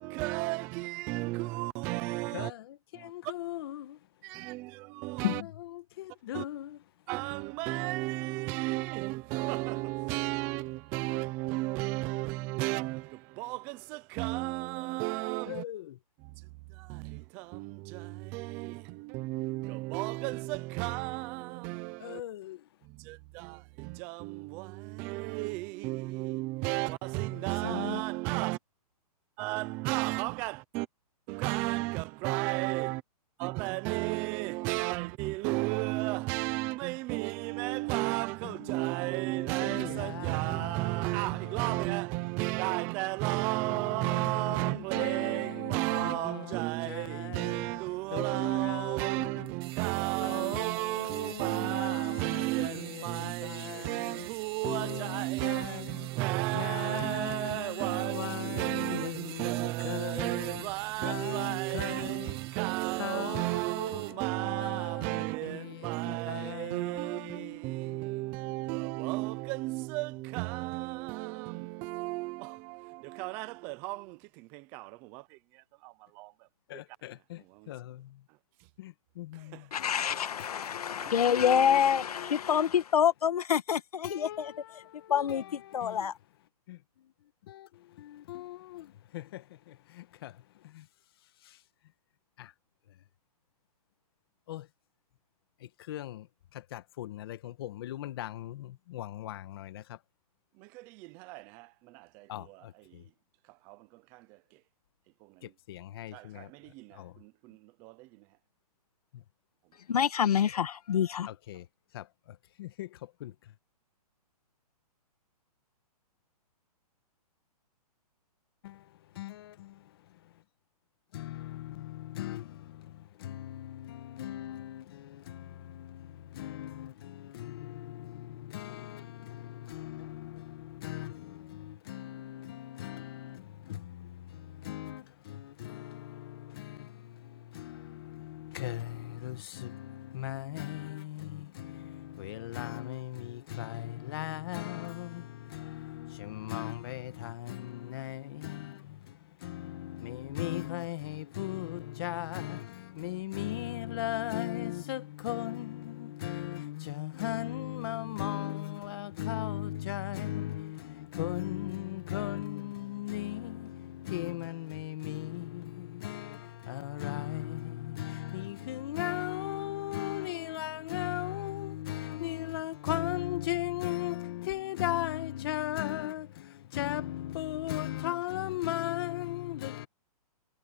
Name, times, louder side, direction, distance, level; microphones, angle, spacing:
voice 1, 0.0-2.5 2.9-3.3 4.2-5.4 6.3-6.4 7.1-15.6 16.2-22.2 22.8-28.6 29.4-30.9 31.3-33.0 33.4-76.3 77.4-77.7 79.3-79.7 81.0-81.1 82.2-82.3 100.6-103.1 103.5-104.4 105.2-105.5 106.1-108.3, right 21 dB, 10° right, 0.3 m, -33 dB
voice 2, 2.3-4.1 5.2-6.8 15.5-16.0 22.0-22.7 27.3-28.0 38.4-38.8 39.4-41.0 41.3-41.8 43.7-47.8 48.1-49.5 50.2-54.3 54.6-56.1 56.5-60.7 61.0-62.4 63.0-67.6 67.9-68.0 76.7-78.2 78.8-80.0 80.4-82.7 84.0-86.1 86.7-87.1 87.5-90.9 91.4-91.6 92.4-92.5 94.5-94.7 95.6-96.3 96.5-100.0 102.3-103.0 105.4-106.5 106.9-107.2 109.1-109.2 111.3-111.7 111.9-113.5 118.6-120.3 121.1-179.9, left 14 dB, 40° left, 1.3 m, -38 dB
sound 1, 49.5-64.2, right 15 dB, 40° right, 6.4 m, -47 dB
voice 3, 79.7-84.5 85.1-86.1 109.9-111.3, left 8 dB, 70° left, 1.7 m, -27 dB
hypercardioid pair, 165°, 20 cm